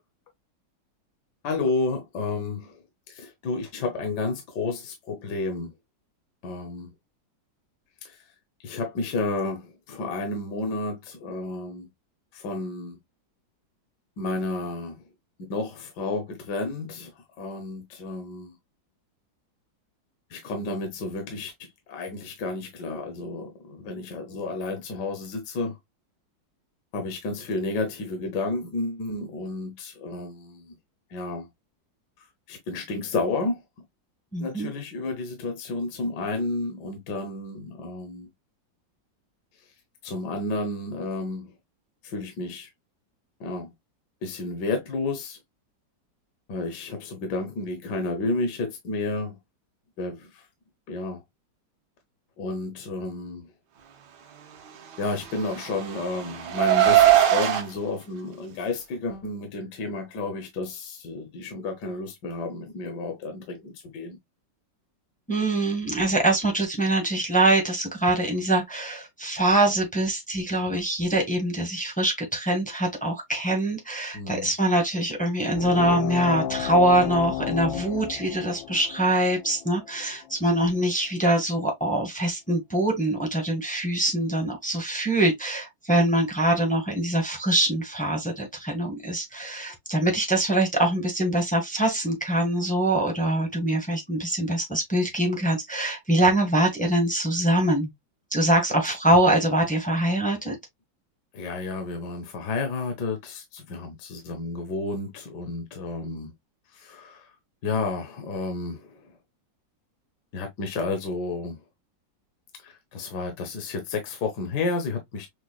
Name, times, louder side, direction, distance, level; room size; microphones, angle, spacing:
voice 1, 1.4-2.8 3.1-5.7 6.4-6.9 8.0-8.2 8.6-11.9 12.3-13.0 14.2-15.0 15.5-18.5 20.3-25.8 26.9-30.7 31.1-31.5 32.2-33.6 34.4-38.3 40.0-41.5 42.0-42.7 43.4-43.7 44.2-45.4 46.5-49.4 50.0-50.5 50.9-51.2 52.4-53.5 55.0-64.2 74.1-74.5 101.3-106.3 106.7-107.3 107.6-109.1 110.3-111.6 112.6-115.3, left 3 dB, 70° left, 1.4 m, -31 dB
voice 2, 34.3-34.7 65.3-97.9 98.3-100.6, right 1 dB, 10° left, 0.5 m, -24 dB
Car, 55.1-57.6, right 12 dB, 70° right, 1.4 m, -20 dB
sound 1, 75.5-80.6, left 11 dB, 85° left, 1.3 m, -33 dB
6.1 x 2.1 x 2.2 m
omnidirectional pair, 2.0 m